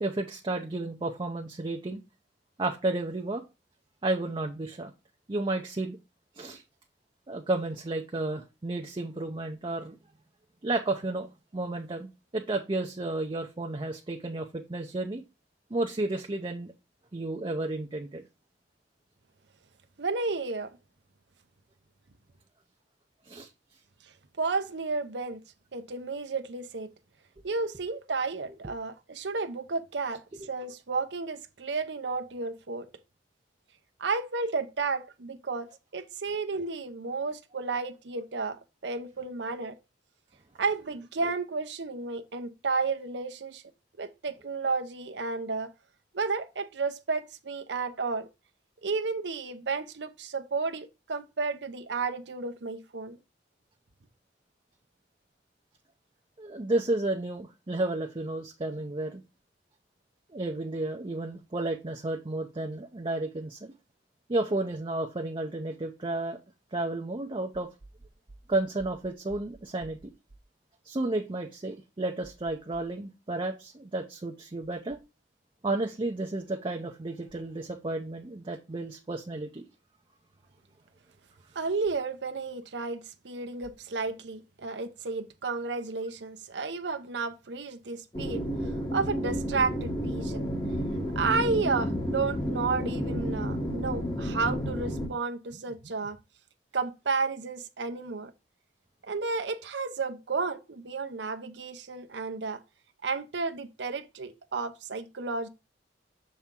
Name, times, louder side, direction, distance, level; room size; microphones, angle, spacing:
voice 1, 0.0-2.0 2.6-3.4 4.0-4.9 5.3-6.0 6.4-6.6 7.3-9.9 10.6-11.3 11.5-15.2 15.7-16.7 17.1-18.2 23.3-23.5 28.6-28.7 56.4-59.2 60.3-63.7 64.3-66.4 66.7-67.7 68.5-70.1 70.9-75.0 75.6-79.6, right 2 dB, 30° right, 0.6 m, -32 dB
voice 2, 20.0-20.8 24.4-25.4 25.7-26.9 27.4-32.9 34.0-39.8 40.6-43.6 44.0-45.7 46.1-48.3 48.8-53.2 81.5-88.4 88.9-90.5 91.2-96.2 96.7-98.3 99.0-102.6 103.0-105.5, right 4 dB, 70° right, 0.7 m, -32 dB
Post-Apocalyptic Ambience, 88.1-95.1, equal, 25° left, 0.9 m, -31 dB
7.1 x 4.3 x 3.6 m
head